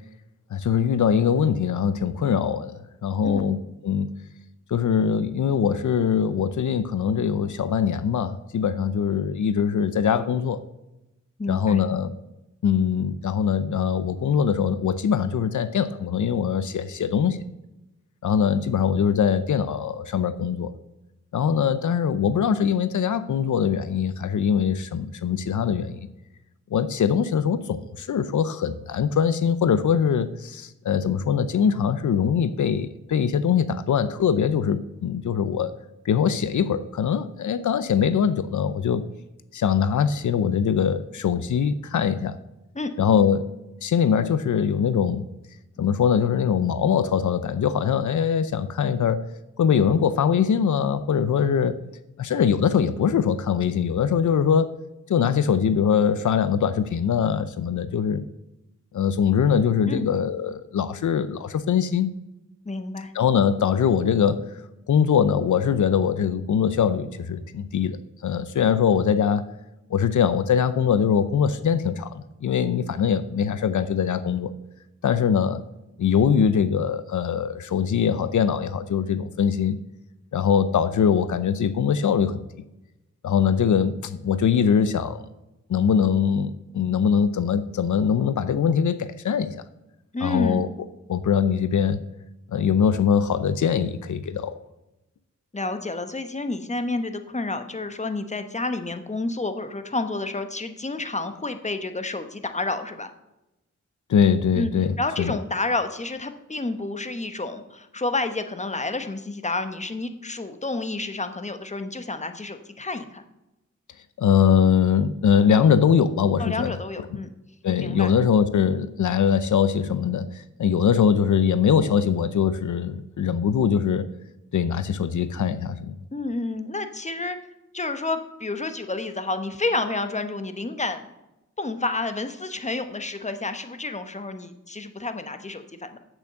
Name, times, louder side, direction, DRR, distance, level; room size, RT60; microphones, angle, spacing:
voice 1, 0.5-4.1 4.7-10.6 11.5-12.2 12.6-17.4 18.2-20.7 21.3-26.0 26.7-35.7 36.0-39.0 39.5-42.4 43.0-43.5 43.8-45.2 45.8-49.2 49.6-51.8 52.2-54.7 55.1-58.2 58.9-62.1 63.1-64.5 64.9-68.0 68.2-69.4 69.9-74.5 75.0-75.6 76.0-79.8 80.3-82.4 83.2-85.2 85.7-89.5 90.2-90.7 91.1-92.0 92.5-94.6 104.1-105.4 114.2-116.8 117.1-117.2 117.6-120.3 120.6-124.1 124.5-125.9, left 7 dB, 85° left, 14 dB, 0.6 m, -22 dB
voice 2, 11.4-11.8 42.7-42.9 59.9-60.1 62.6-63.1 90.1-90.7 95.5-103.1 104.5-104.7 105.0-113.2 116.4-117.3 117.8-118.1 126.1-127.4 127.7-131.1 131.6-136.0, left 2 dB, 25° left, 9 dB, 1.1 m, -29 dB
8.3 x 7.1 x 7.5 m, 0.95 s
wide cardioid pair, 75°, 29 cm